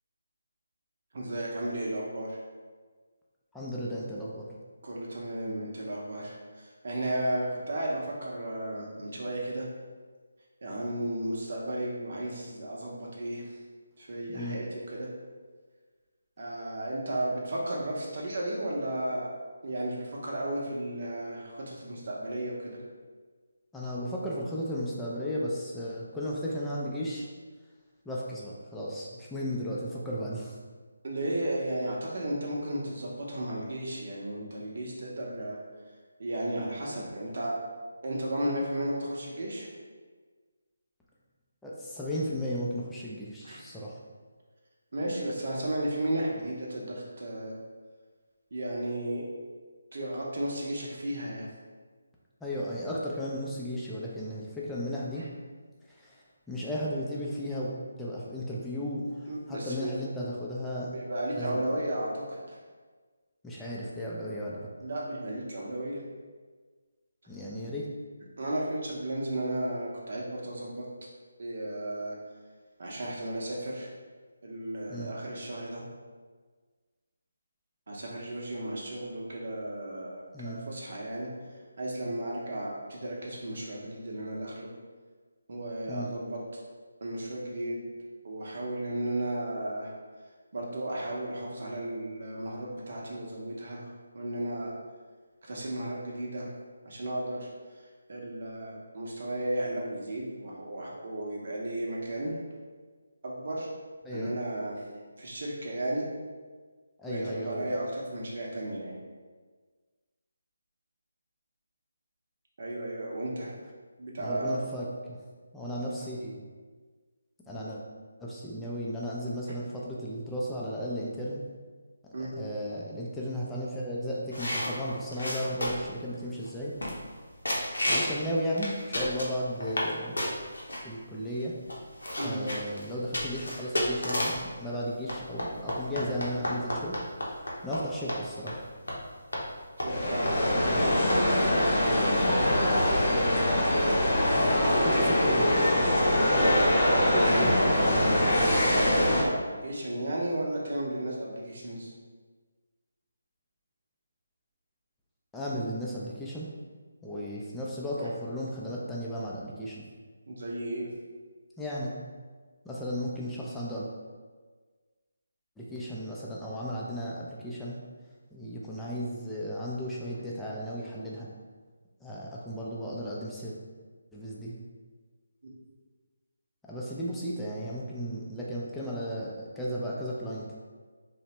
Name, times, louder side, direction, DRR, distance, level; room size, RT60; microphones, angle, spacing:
voice 1, 1.1-2.4 4.8-9.7 10.6-13.6 14.0-15.1 16.4-19.3 19.6-22.8 31.0-35.6 36.2-37.5 38.0-39.7 43.4-43.6 44.9-47.5 48.5-49.2 49.9-51.5 55.2-55.3 59.3-60.0 60.8-62.6 64.8-66.0 68.4-70.8 71.4-72.2 72.8-73.9 74.4-75.8 77.9-84.7 85.5-86.4 87.0-87.9 88.2-89.9 90.5-94.7 95.4-96.5 96.8-97.8 98.1-102.4 103.2-103.7 104.1-104.9 105.2-106.0 107.1-109.0 112.6-113.6 114.0-114.6 122.1-122.4 132.2-132.4 139.8-142.0 146.2-151.9 160.3-160.9, right 1 dB, 55° right, -3 dB, 0.7 m, -34 dB
voice 2, 3.5-4.5 14.3-14.6 23.7-27.3 28.0-30.6 41.6-44.0 52.4-55.2 55.9-57.7 58.0-60.9 61.4-61.6 63.4-64.7 67.3-67.9 74.9-75.1 80.3-80.6 85.9-86.1 104.0-104.3 107.0-107.7 114.2-115.2 115.5-116.4 117.5-117.8 118.2-121.4 122.4-126.7 127.9-130.2 130.8-131.6 132.2-137.0 137.3-138.6 144.8-145.6 155.3-156.5 157.0-159.8 161.6-162.0 162.6-163.9 165.6-167.8 168.3-171.3 172.0-173.6 174.1-174.6 176.6-180.5, equal, 5° left, -6 dB, 0.4 m, -35 dB
sound 1, 124.3-125.9 126.4-126.5 126.8-127.2 127.4-128.2 128.5-129.9 130.2-130.8 131.4-131.5 131.7-134.5 135.1-137.8 138.1-138.2 138.5-138.6 138.9-139.0 139.3-139.4 139.8-140.0 140.3-140.4 140.7-140.8 141.1-141.2, left 1 dB, 85° left, 0.7 m, -31 dB
sound 2, 139.9-149.2, left 1 dB, 45° left, 0.8 m, -23 dB
3.0 x 2.1 x 2.9 m, 1.4 s
figure-of-eight pair, 160°, 0 cm